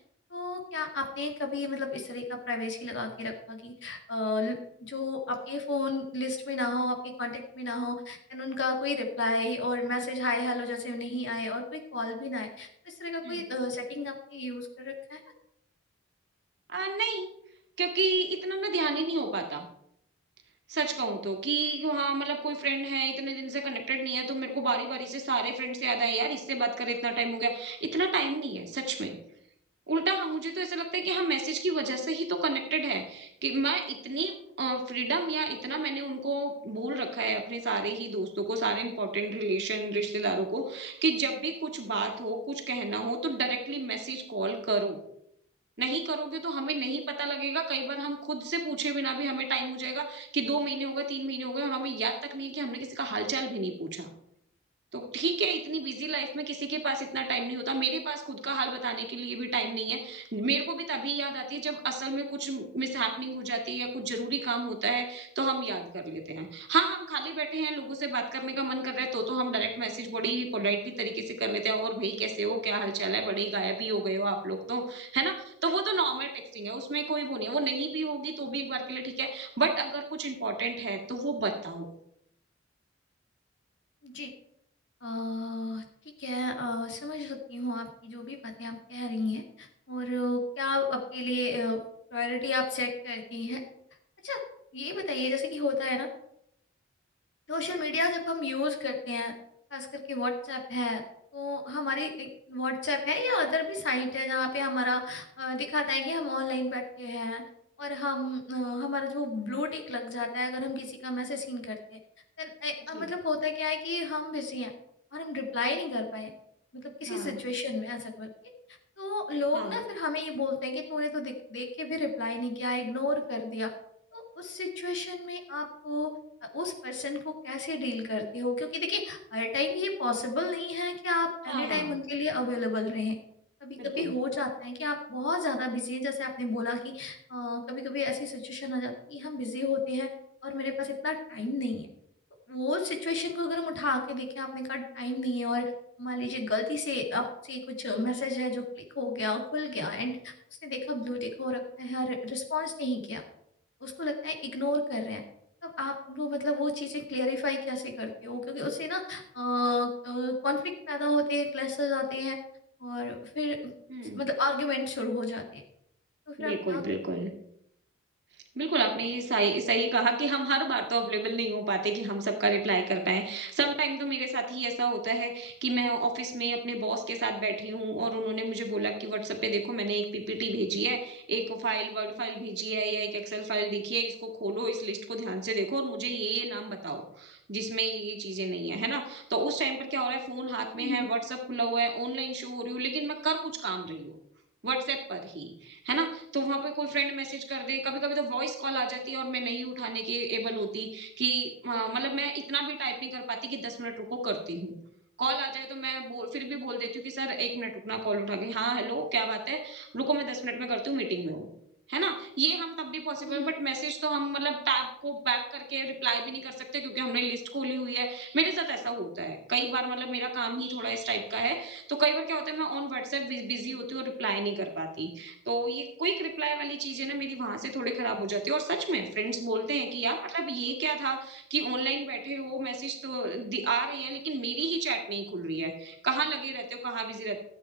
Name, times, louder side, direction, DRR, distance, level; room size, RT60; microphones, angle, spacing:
voice 1, 0.3-15.2 84.0-84.3 85.0-85.8 86.2-91.8 92.1-93.6 94.2-94.4 94.7-96.1 97.5-99.3 99.7-101.0 101.3-107.5 107.8-112.0 112.4-114.7 115.1-116.3 116.7-118.3 119.0-123.7 124.1-126.1 126.4-133.2 133.6-140.1 140.4-141.9 142.5-145.7 146.0-150.3 150.6-153.2 153.8-155.2 155.6-162.4 162.8-163.7 164.1-165.6 166.3-166.8 190.8-191.0 213.2-213.5, left 2 dB, 75° left, 4 dB, 2.0 m, -32 dB
voice 2, 16.7-17.3 17.8-19.7 20.7-29.2 29.9-45.0 45.8-54.1 54.9-81.9 112.9-113.1 117.0-117.4 119.5-119.8 131.5-131.9 133.8-134.1 163.9-164.2 166.4-167.3 168.6-194.2 194.6-204.8 205.2-211.5 211.9-237.4, right 3 dB, 60° right, 3 dB, 1.9 m, -30 dB
13.5 x 8.7 x 4.5 m, 0.73 s
head